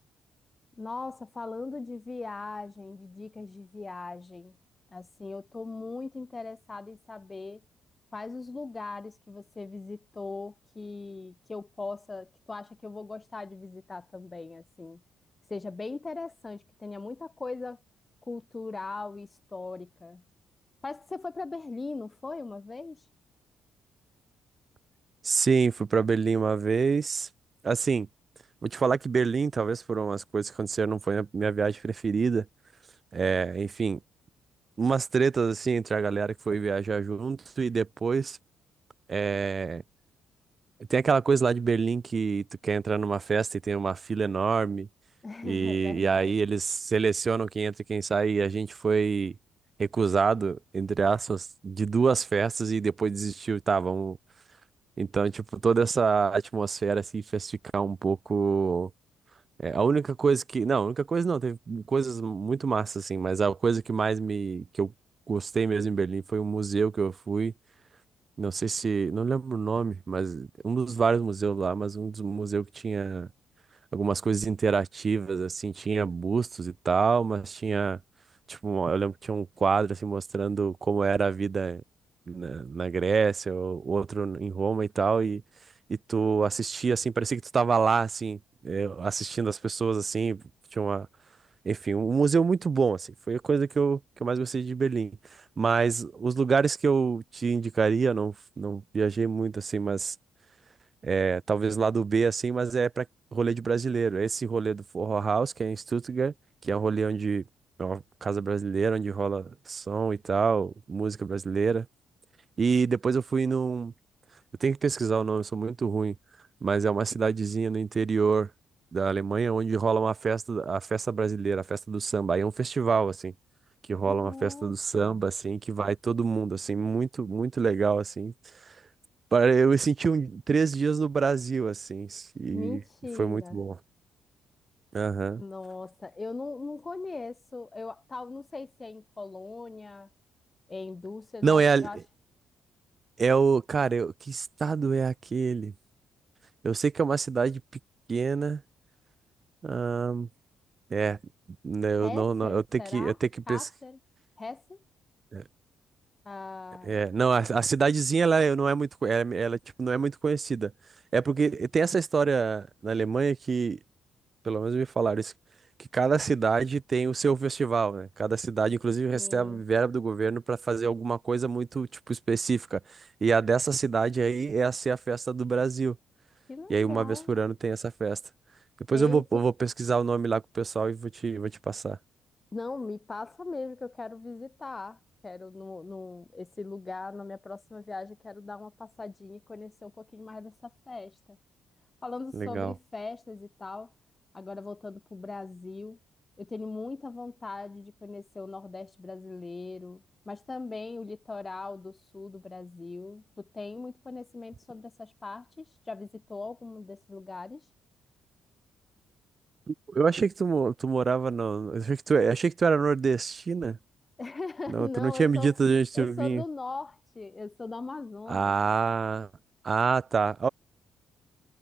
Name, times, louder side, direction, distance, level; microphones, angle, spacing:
voice 1, 0.8-4.5 4.9-7.6 8.1-15.0 15.5-17.8 18.3-20.2 20.8-23.1 45.2-46.3 124.1-125.2 132.5-133.6 135.4-140.1 140.7-142.0 152.0-153.2 153.5-154.0 154.4-154.8 156.2-157.0 169.1-169.6 176.5-177.4 178.9-179.4 182.5-191.4 192.0-193.9 194.3-196.0 196.4-207.7 214.2-215.6 215.9-218.6, left 3 dB, 25° left, 4.5 m, -40 dB
voice 2, 25.2-27.3 27.6-28.1 28.6-32.4 33.1-34.0 34.8-38.4 39.1-39.8 40.9-44.9 45.4-49.3 49.8-54.2 55.0-58.9 59.6-64.9 65.3-67.5 68.4-73.3 73.9-78.0 78.5-81.8 82.3-85.4 85.9-90.4 90.7-91.1 91.6-95.2 95.6-100.1 101.0-103.1 103.3-106.3 106.6-107.4 107.8-111.9 112.6-113.9 114.6-116.1 116.6-118.5 118.9-123.3 123.9-128.3 129.3-132.8 133.2-133.8 134.9-135.4 141.4-141.9 143.2-145.7 146.6-147.6 148.1-148.6 149.6-150.3 150.9-151.2 151.6-153.6 155.3-155.4 156.9-160.7 161.1-163.8 164.4-165.3 165.8-172.8 173.2-176.0 176.7-178.2 178.9-182.0 192.4-192.7 209.7-213.8 214.7-216.4 218.3-219.3 219.6-220.5, right 5 dB, 40° right, 2.9 m, -27 dB
cardioid pair, 90°, 0 cm